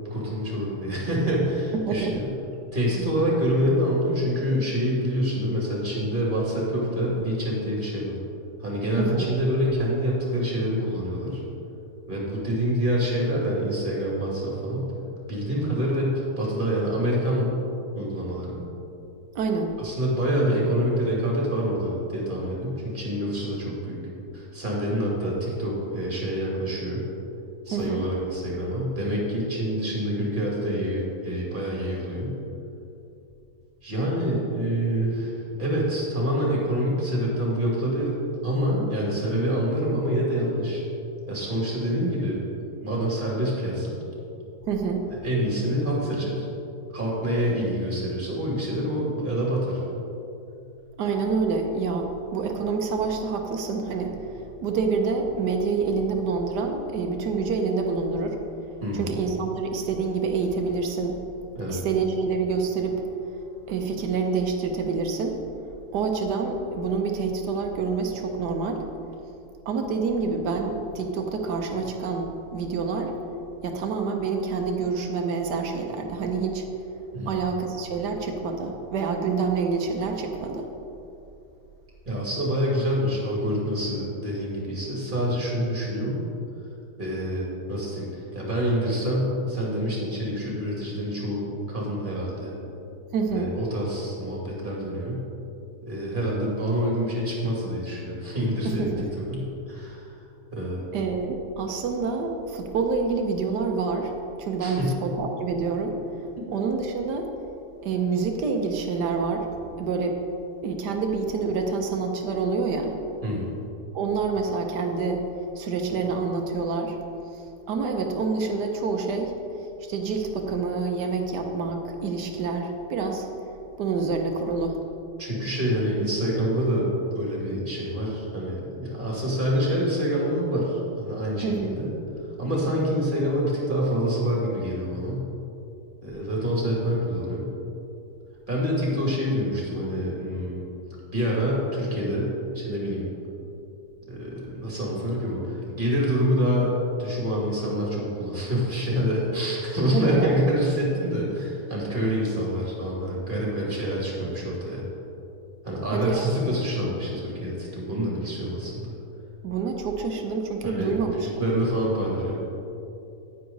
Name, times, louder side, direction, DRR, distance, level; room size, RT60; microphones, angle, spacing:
voice 1, 0.1-2.3 2.7-8.2 8.6-11.4 12.1-14.9 15.3-17.5 17.9-18.6 19.8-24.0 24.3-27.0 27.7-32.4 33.8-38.2 38.4-40.8 41.3-42.4 42.8-44.0 45.2-46.5 46.9-49.8 58.8-59.2 61.5-61.8 77.1-77.3 82.1-86.2 87.0-92.5 93.3-95.3 95.8-100.1 100.5-100.8 104.6-105.0 106.4-106.5 113.2-113.5 125.2-131.9 132.4-135.3 136.0-137.5 138.5-140.7 141.1-143.1 144.1-154.8 155.6-159.0 160.6-162.3, equal, 30° right, -4 dB, 2.5 m, -26 dB
voice 2, 1.7-2.2 9.0-9.3 19.3-19.8 27.7-28.0 44.7-45.1 51.0-58.4 58.9-61.2 61.7-63.0 63.7-65.4 65.9-68.8 69.7-73.1 73.6-76.6 77.3-80.7 93.1-93.5 98.6-99.1 100.9-104.1 104.4-106.0 106.5-107.3 107.8-109.5 109.8-110.2 110.6-112.9 113.9-115.2 115.6-117.0 117.3-117.4 117.7-119.3 119.9-123.3 123.8-124.8 131.4-131.7 149.9-150.4 155.9-156.4 159.4-161.5, right 4 dB, 85° right, 4 dB, 1.4 m, -27 dB
9.8 x 9.5 x 4.0 m, 2.8 s
omnidirectional pair, 1.7 m